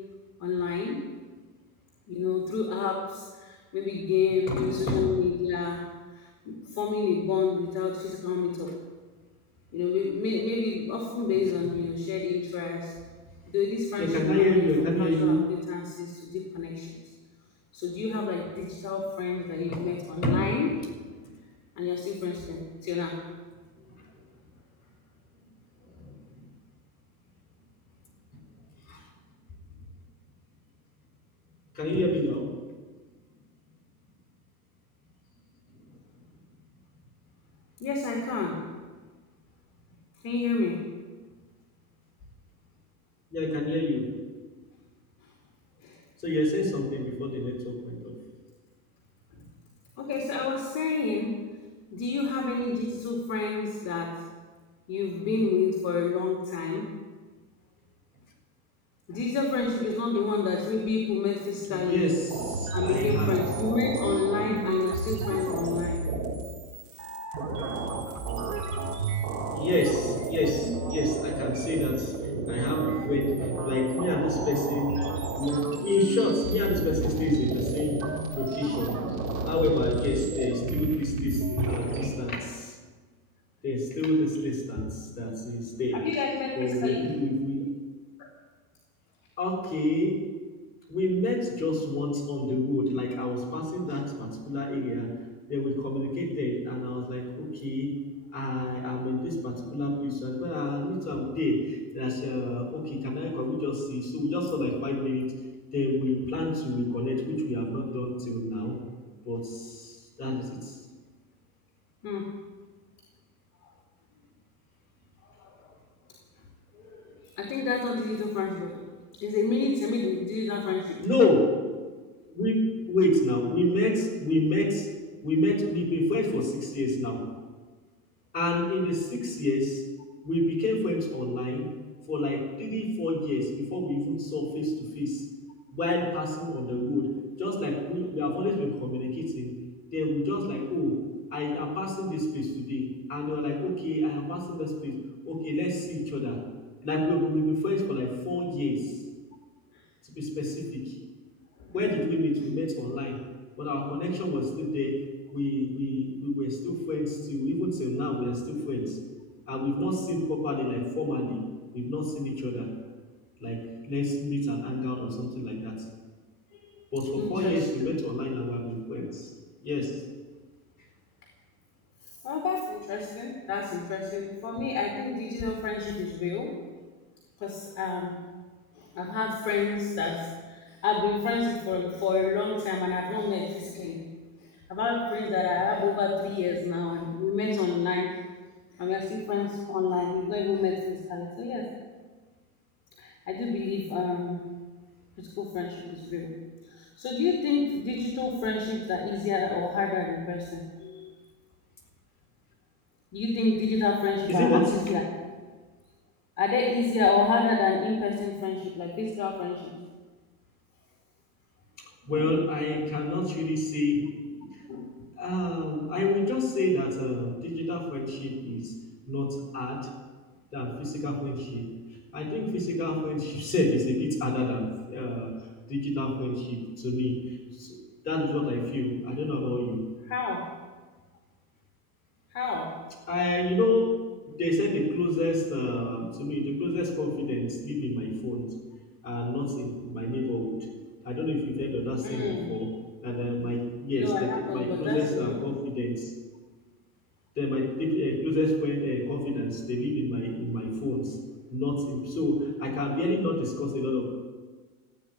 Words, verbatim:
online, you know, through apps, maybe games, social media, forming a bond without physical meetup. You know, may- may- maybe often based on you know shared interests. Though this Yes, I friendship can can hear range you. I from can hear casual you. acquaintances to deep connections. So do you have like digital friends that you've met online and you're still friends till till now? Can you hear me now? Yes, I can. Can you hear me? Yeah, I can hear you. So you're saying something before the network went off. Okay, so I was saying, do you have any digital friends that you've been with for a long time? Digital friendship is not the one that three people met physically Yes, and I became friends. You have. met online and you're still friends online. Yes, yes, yes, I can say that I have a friend. Like me and this person, we- in short, me and this person stays in the same location. However, yes, there is still this this uh, distance. There's still this distance that is Have there. you guys met But we do physically? we okay. We met just once on the road. Like I was passing that particular area, then we communicated, and I was like, okay, I am in this particular place. So I said, ah, me too, I'm there. Then I said, uh, okay, can I can we just see? So we just for like five minutes. Then we plan to reconnect, which we have not done till now. But that is it. Hmm. I think that's not digital friendship. It's a mini semi digital friendship. No, we wait now. We met, we met, we met. We've been friends for six years now. And in the six years, we became friends online for like three, four years before we even saw face to face while passing on the road. Just like we, we have always been communicating. Then we just like, oh, I am passing this place today. And they were like, okay, I am passing this place. Okay, let's see each other. Like we, we've been friends for like four years, to be specific. Where did we meet? We met online, but our connection was still there. We we we were still friends till even till now. We are still friends, and we've not seen properly, like formally. We've not seen each other. Like let's meet and hang out or something like that. But for four years, we met Interesting. online and we have been friends. Yes. Oh, that's interesting. That's interesting. For me, I think digital friendship is real because um, I've had friends that I've been friends with for, for a long time and I've not met physically. I've had friends that I have over three years now and we met online and we are still friends online. We've not even met physically. So, yes, I do believe um, physical friendship is real. So, do you think digital friendships are easier or harder in person? Do you think digital friendship Is it are what? easier? Are they easier or harder than in-person friendship, like physical friendships? Well, I cannot really say. Um, I will just say that um, digital friendship is not hard than physical friendship. I think physical friendship self is a bit harder than uh, digital friendship to me. So that is what I feel. I don't know about you. How? How? I, you know, they said the closest uh, to me, the closest confidence live in my phones and not in my neighborhood. I don't know if you've heard of that saying before. Mm. And uh, my yes, No, I the, my haven't, but that's closest uh, true. confidence then my uh, closest friend uh, confidence they live in my in my phones, not in, so I can barely not discuss a lot of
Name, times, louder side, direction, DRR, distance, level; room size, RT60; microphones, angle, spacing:
voice 1, 0.4-1.0 2.1-5.9 6.1-8.7 9.7-12.9 13.5-17.0 17.7-20.7 21.8-23.2 37.8-38.6 40.2-40.8 45.8-46.0 49.4-49.5 50.0-51.4 51.9-54.2 54.9-56.9 59.1-62.2 62.7-66.0 85.9-87.1 88.2-88.3 93.9-94.0 112.0-112.3 115.4-115.6 116.7-118.8 119.2-121.0 149.7-149.8 151.6-151.8 166.5-166.8 167.2-167.9 172.2-176.6 177.4-178.2 178.7-184.0 184.4-188.1 188.7-191.7 193.0-194.4 195.2-196.3 196.7-201.1 203.1-205.0 206.4-209.7 212.0-212.4 214.7-214.9 230.1-230.5 232.3-232.8 242.0-242.6 243.9-245.4, left 5 dB, 35° left, 1 dB, 2.5 m, -29 dB
voice 2, 4.5-5.0 11.6-11.7 14.0-15.4 19.7-19.8 20.2-20.4 21.2-21.3 23.9-24.0 25.9-26.2 28.9-29.0 31.7-32.4 43.3-44.0 46.2-48.1 61.7-63.4 69.5-72.1 72.5-74.9 75.3-78.0 78.3-79.0 79.4-82.8 83.6-86.0 86.6-87.6 89.4-90.2 90.9-95.1 95.5-97.9 98.3-105.3 105.7-108.8 109.2-110.7 121.0-121.4 122.3-124.9 125.2-127.2 128.3-129.8 130.2-131.7 132.1-135.2 135.7-137.1 137.4-139.5 139.9-140.9 141.3-145.0 145.2-146.4 146.8-148.9 150.0-150.9 151.7-153.2 153.6-154.9 155.3-159.0 159.5-161.4 161.7-162.7 163.4-165.7 166.9-169.3 169.6-170.0 204.3-204.6 212.1-214.4 215.2-218.7 219.1-219.8 220.5-221.6 222.1-225.3 225.7-227.8 228.0-229.8 233.1-233.9 234.4-238.4 239.0-240.6 241.0-242.7 243.0-246.1 247.4-251.2 251.5-254.0, left 1 dB, 20° left, -2 dB, 5.9 m, -28 dB
sound 1, 62.3-82.1, right 4 dB, 40° right, 4.2 m, -31 dB
15.5 x 9.3 x 9.9 m, 1.4 s
supercardioid pair, 150°, 44 cm